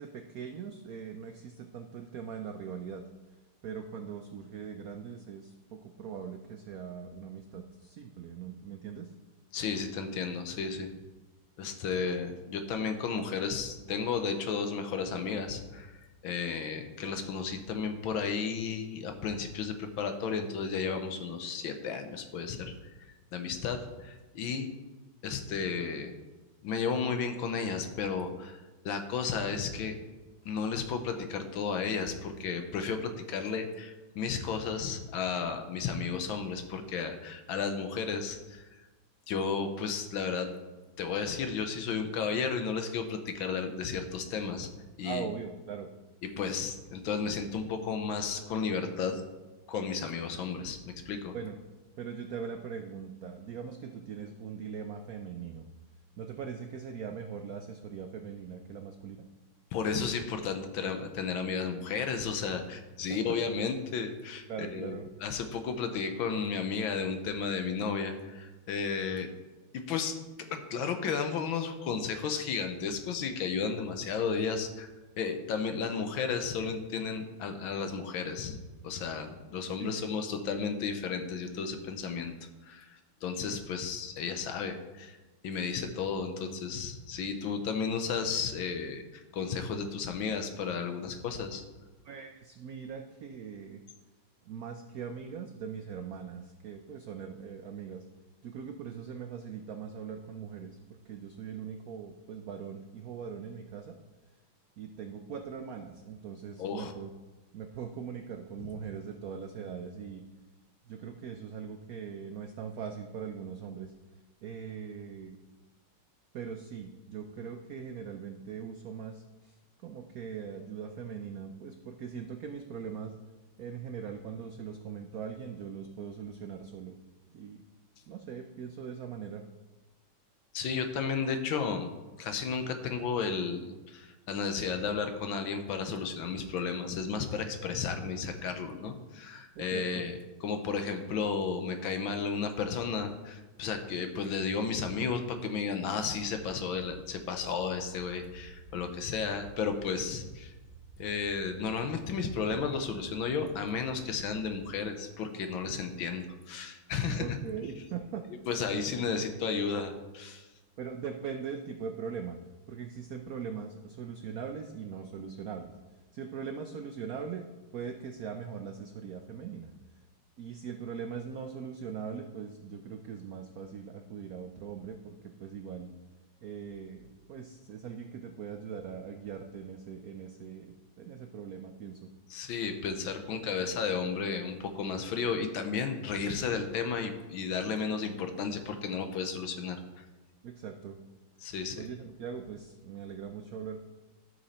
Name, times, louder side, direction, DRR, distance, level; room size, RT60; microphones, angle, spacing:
voice 1, 0.0-3.0 3.6-5.5 5.8-9.1 45.0-45.9 51.3-51.6 52.0-55.6 56.2-59.3 64.5-65.1 79.8-80.1 83.5-83.6 92.0-93.8 94.5-98.0 98.4-103.9 104.8-107.1 107.5-110.2 110.9-113.9 114.4-115.4 116.3-123.1 123.6-127.0 127.3-127.6 128.1-129.4 139.5-140.1 157.2-158.2 158.7-159.3 159.7-159.9 160.8-162.4 162.7-165.7 166.1-167.5 167.7-169.7 170.4-175.9 176.4-182.1 190.4-191.0 191.4-193.8, right 7 dB, 85° right, 6 dB, 0.7 m, -41 dB
voice 2, 9.5-10.9 11.6-15.9 16.2-22.7 23.3-24.7 25.2-26.1 26.6-28.6 28.8-29.9 30.4-38.6 39.3-40.5 41.0-44.7 45.0-45.3 46.4-49.2 49.7-51.3 59.7-69.3 69.7-70.1 70.5-74.9 75.2-78.6 78.8-82.3 82.6-85.2 85.4-91.6 106.6-106.9 130.5-131.9 132.2-140.1 140.4-150.5 151.0-157.4 158.5-160.5 182.3-189.8 191.4-191.8, left 5 dB, 75° left, 7 dB, 1.6 m, -33 dB
sound 1, 146.1-154.7, right 3 dB, 55° right, 0.8 m, -52 dB
12.5 x 6.2 x 4.2 m, 1.2 s
omnidirectional pair, 2.3 m